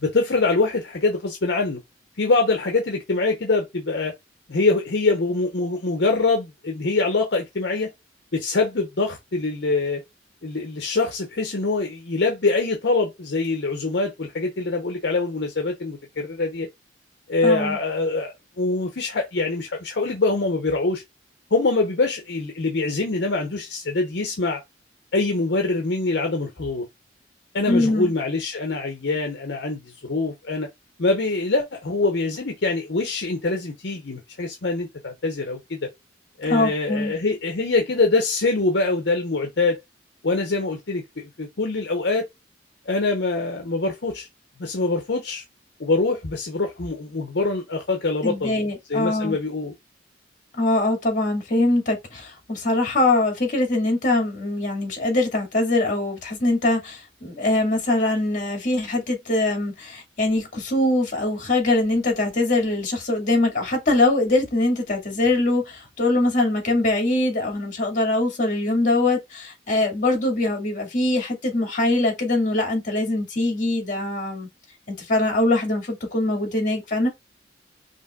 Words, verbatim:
بتفرض على الواحد حاجات غصبٍ عنّه، في بعض الحاجات الاجتماعية كده بتبقى هي هي م م مجرّد إن هي علاقة اجتماعية بتسبب ضغط لل ل للشخص بحيث إن هو يلبّي أي طلب زي العزومات والحاجات اللي أنا باقول لِك عليها والمناسبات المتكررة ديّة. آه. آآ وما فيش ح يعني مش ه مش هاقول لِك بقى هم ما بيراعوش، هم ما بيبقاش ال اللي بيعزمني ده ما عندوش استعداد يسمع أي مُبرر منّي لعدم الحضور. أنا مشغول اهم. معلش، أنا عيان، أنا عندي ظروف، أنا ما بي لأ، هو بيعزمِك يعني وِش أنت لازم تيجي، ما فيش حاجة اسمها إن أنت تعتذر أو كده. آه آآ فهمت. هي هي كده ده السلو بقى وده المُعتاد، وأنا زي ما قُلت لِك في في كل الأوقات أنا ما ما بارفضش، بس ما بارفضش وباروح، بس باروح م مُجبرًا أخاك لا بطل تتضايق، زي المثل ما آه. بيقول. آه، آه طبعًا فهمتك، وبصراحة فكرة إن أنت م يعني مش قادر تعتذر أو بتحس إن أنت آآ مثلًا في حتّة آمم يعني كسوف أو خجل إن أنت تعتذر للشخص اللي قدّامك، أو حتى لو قدرت إن أنت تعتذر له وتقول له مثلًا المكان بعيد أو أنا مش هاقدر أوصل اليوم دوّة، آآ برضه بي بيبقى في حتّة محايلة كده إنه لأ أنت لازم تيجي، ده أنت فعلًا أول واحد المفروض تكون موجود هناك، فأنا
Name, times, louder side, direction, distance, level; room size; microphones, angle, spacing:
voice 1, 0.0-1.8 2.2-4.1 4.5-7.9 8.3-10.0 10.4-16.7 17.3-21.0 21.5-24.6 25.1-26.9 27.5-30.7 31.0-35.8 36.4-39.8 40.2-42.3 42.9-44.3 44.6-45.4 45.8-48.6 48.9-49.7, left 3 dB, 70° left, 0.8 m, -24 dB
voice 2, 17.4-17.8 27.7-28.1 36.4-37.1 48.2-49.4 50.5-74.5 74.9-77.1, left 2 dB, 45° left, 2.0 m, -22 dB
5.3 x 2.9 x 2.3 m
head